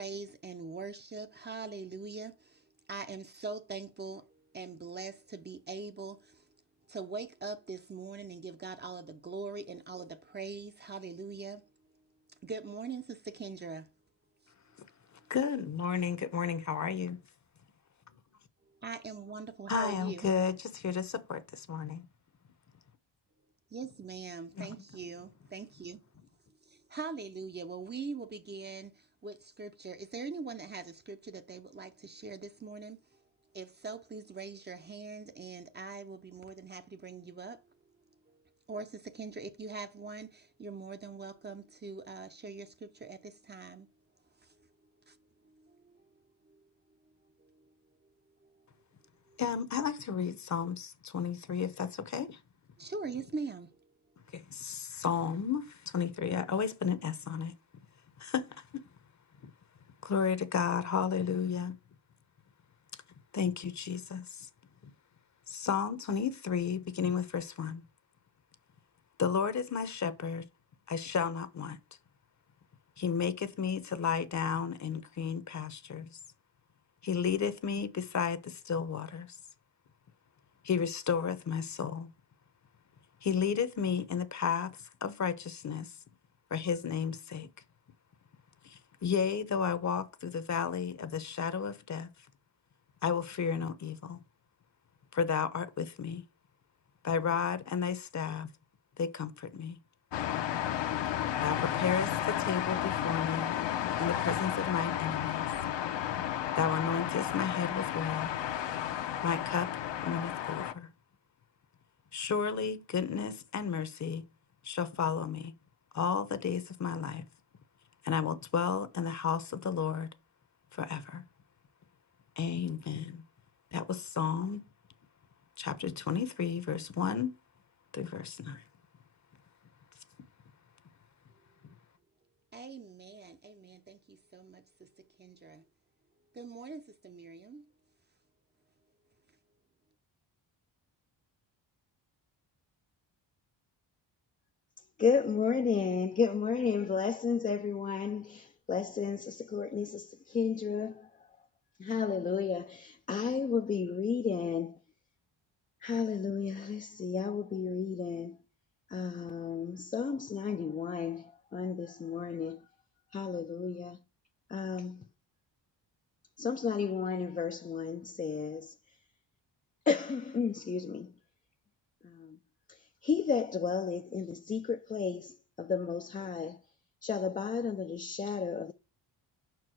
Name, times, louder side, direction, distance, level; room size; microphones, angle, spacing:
voice 1, 0.0-6.4 6.9-11.7 12.4-13.9 18.8-20.3 23.7-26.0 26.6-33.0 33.5-37.7 38.3-38.4 38.7-43.9 44.4-44.6 45.1-45.2 45.4-46.0 46.5-46.6 47.4-47.6 49.3-49.4 52.8-53.8 132.5-135.6 136.3-137.7, right 4 dB, 25° right, 0.6 m, -43 dB
voice 2, 15.3-17.2 19.7-22.1 24.5-24.7 49.4-52.4 54.3-57.5 58.2-58.8 59.4-59.5 60.0-61.8 63.3-64.5 65.5-67.8 69.2-70.4 70.9-71.8 73.0-76.2 77.0-79.4 80.6-82.1 83.2-85.9 86.5-87.5 88.6-92.1 93.0-94.2 95.1-96.2 97.0-98.5 99.0-99.8 101.4-103.5 104.0-105.5 106.6-108.3 109.2-109.7 110.0-110.9 112.1-114.2 114.6-115.5 115.9-117.2 118.0-120.1 120.7-121.2 122.4-123.2 123.7-124.6 125.6-127.4 127.9-128.6, left 7 dB, 40° left, 0.8 m, -33 dB
sound 1, 100.1-110.7, left 10 dB, 70° left, 0.8 m, -33 dB
voice 3, 145.0-151.1 151.8-154.8 155.8-158.4 158.9-162.6 163.1-164.0 164.5-165.0 166.4-168.7 169.9-171.1 172.0-172.4 172.7-172.8 173.0-176.6 177.0-178.7, left 6 dB, 20° left, 0.3 m, -32 dB
5.7 x 4.7 x 6.3 m
cardioid pair, 105°, 44 cm